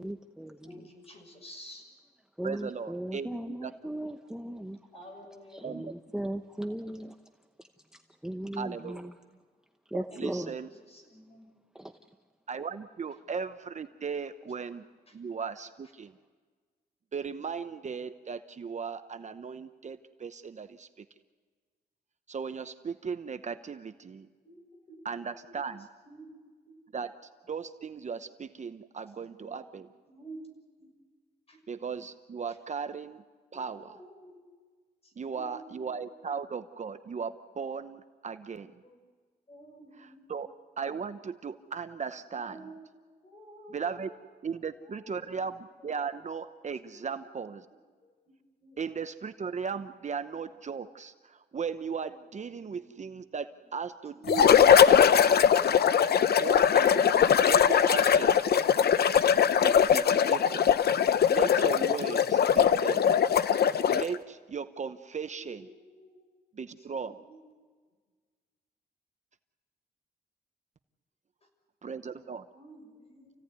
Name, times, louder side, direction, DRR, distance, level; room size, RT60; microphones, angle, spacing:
voice 1, 0.0-0.9 2.4-4.8 5.5-7.1 8.2-9.1 9.9-10.5 11.7-11.9, right 1 dB, 5° right, 5 dB, 0.9 m, -37 dB
voice 2, 0.6-1.8 4.9-5.6 10.6-10.7 11.1-11.4 24.4-24.6 24.9-25.0 26.1-26.2 29.5-29.6 30.1-30.4 33.5-33.6 34.0-34.4 35.2-35.6 38.8-38.9 39.5-40.3 42.5-42.8 43.3-43.8 48.6-48.8 54.2-54.6 55.5-55.8 65.5-65.7 66.0-66.1 72.5-73.3, right 1 dB, 35° left, 3 dB, 6.7 m, -48 dB
voice 3, 2.4-3.7 5.6-5.9 8.6-9.0 9.9-10.7 12.5-14.8 15.1-16.1 17.1-21.0 22.3-24.3 25.0-25.9 26.9-27.1 27.5-29.9 31.7-33.2 33.5-34.0 35.2-38.7 40.0-40.5 40.8-42.7 43.7-44.1 44.4-47.6 48.8-55.4 56.4-58.4 59.6-60.7 61.3-63.1 63.9-65.7 66.6-67.2 71.8-72.5, right 6 dB, 45° right, 10 dB, 0.9 m, -37 dB
sound 1, 54.3-64.2, left 8 dB, 70° left, 0.8 m, -21 dB
28.5 x 16.5 x 9.4 m, 1.5 s
cardioid pair, 105°, 17 cm